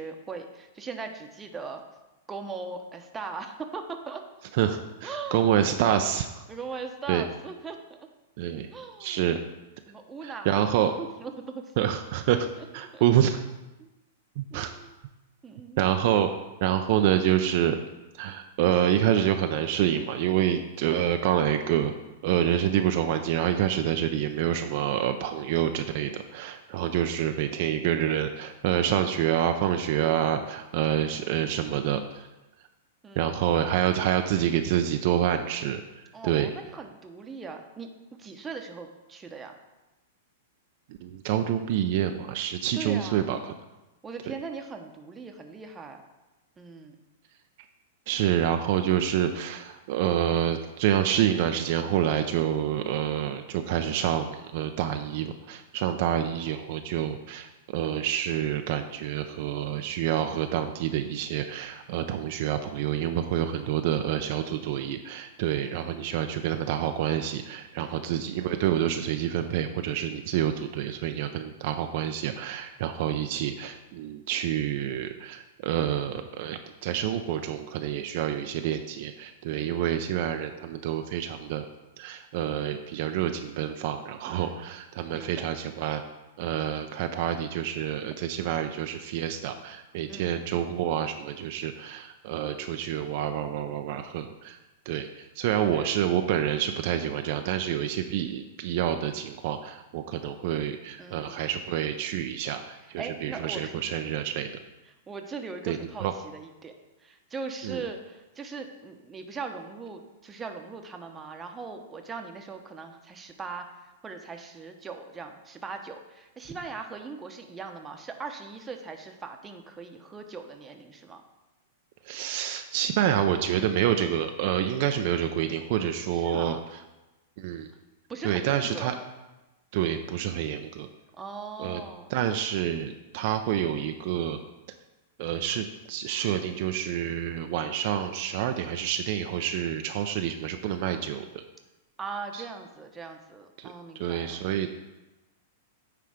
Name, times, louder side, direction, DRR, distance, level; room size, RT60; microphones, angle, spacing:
voice 1, 0.0-1.8 2.3-4.2 5.0-5.6 6.5-8.1 8.7-9.2 9.9-11.7 12.6-12.7 12.9-13.1 13.8-13.9 14.5-14.9 15.4-15.8 33.0-33.7 36.1-37.9 38.2-39.5 42.7-43.3 44.0-46.0 46.6-47.0 65.6-66.3 67.8-68.4 79.5-80.1 84.3-84.8 85.1-85.5 90.1-90.4 95.7-96.0 101.0-101.5 103.0-104.0 104.5-104.6 104.8-106.7 107.0-121.2 126.1-126.6 128.1-129.0 131.1-132.1 142.0-144.4, right 4 dB, 15° right, 4 dB, 0.8 m, -40 dB
voice 2, 4.6-6.3 7.1-7.2 8.4-8.7 9.0-9.4 10.2-10.9 11.8-12.5 12.7-13.4 14.4-14.7 15.8-16.3 16.6-17.8 18.2-21.9 22.2-32.3 33.2-35.8 36.2-36.5 41.0-43.4 44.3-44.4 48.1-81.6 82.0-86.0 86.4-94.6 94.9-104.5 105.6-106.1 107.6-107.8 122.0-126.6 127.4-127.7 128.2-128.9 129.7-130.9 131.6-131.8 132.1-134.4 135.2-141.4 142.3-142.4 143.6-143.7 144.0-144.7, right 10 dB, 55° right, 6 dB, 0.4 m, -27 dB
9.4 x 3.4 x 4.9 m, 1.1 s
hypercardioid pair, 125°, 0 cm